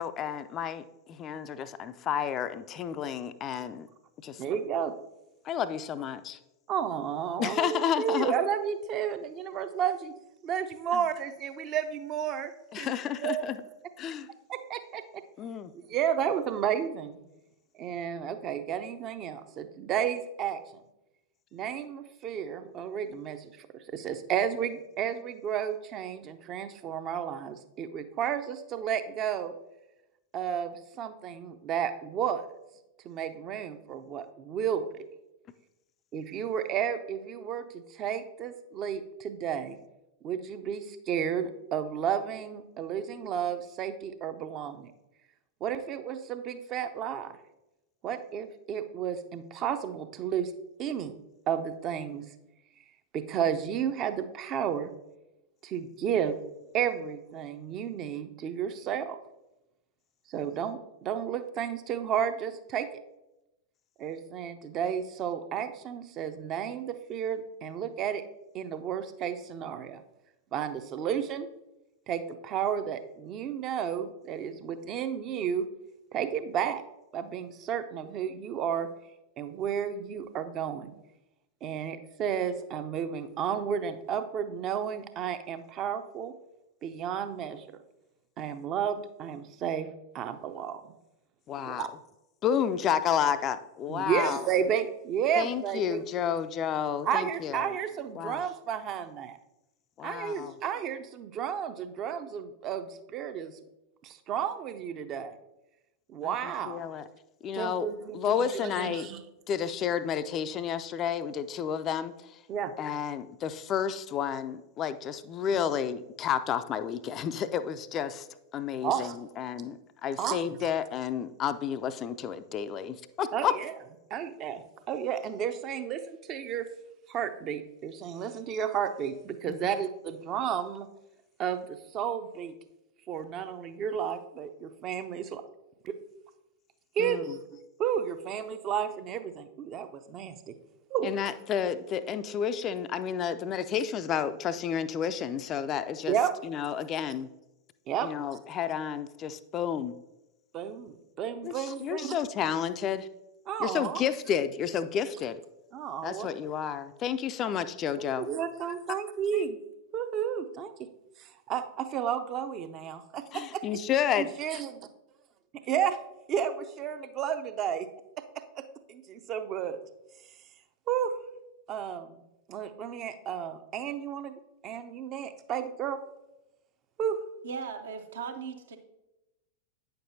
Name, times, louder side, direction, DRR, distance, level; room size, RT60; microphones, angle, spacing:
voice 1, 0.0-3.9 4.2-4.4 5.5-6.4 7.4-8.3 12.7-13.6 14.0-14.3 15.4-15.7 91.5-91.9 92.4-94.4 95.4-97.7 98.2-98.4 100.0-100.5 106.2-107.0 107.4-107.9 108.1-109.1 109.5-112.1 112.8-118.3 118.5-123.5 129.5-129.7 137.0-137.2 141.0-146.1 146.4-147.3 148.0-149.9 151.4-153.1 153.6-155.4 156.0-158.3 163.3-164.3, left 8 dB, 30° left, 12 dB, 0.4 m, -31 dB
voice 2, 4.4-4.9 6.7-10.1 10.4-12.9 13.2-13.5 14.5-15.0 15.8-17.2 17.8-20.8 21.5-29.5 30.3-32.4 33.0-35.0 36.1-39.8 40.2-44.9 45.6-47.4 48.0-50.5 50.8-51.1 51.5-52.3 53.1-54.9 55.6-56.4 56.7-59.2 60.3-62.9 64.0-68.2 68.5-70.0 70.5-71.5 72.1-75.6 76.1-76.8 77.1-78.9 79.4-80.9 81.6-86.3 86.8-87.6 88.4-89.9 90.1-90.9 91.7-91.9 93.9-96.0 97.0-99.4 100.0-103.5 104.0-105.3 106.1-106.8 107.5-109.2 112.5-112.7 118.8-119.2 120.2-120.7 123.3-123.7 124.1-126.7 127.1-130.9 131.4-132.5 133.1-135.4 135.8-135.9 137.0-137.5 137.8-140.6 140.9-141.4 146.1-146.3 147.9-148.1 150.5-152.2 153.5-154.0 155.7-156.3 157.9-159.6 159.9-160.7 161.2-163.6 164.2-164.9 165.7-166.0 166.3-167.9 168.6-169.8 170.9-171.1 171.7-172.2 172.5-176.0 177.0-177.2, right 8 dB, 35° right, 9 dB, 0.5 m, -32 dB
voice 3, 177.4-178.8, right 6 dB, 65° right, 6 dB, 0.8 m, -37 dB
8.9 x 6.7 x 2.7 m, 0.94 s
figure-of-eight pair, 90°, 0 cm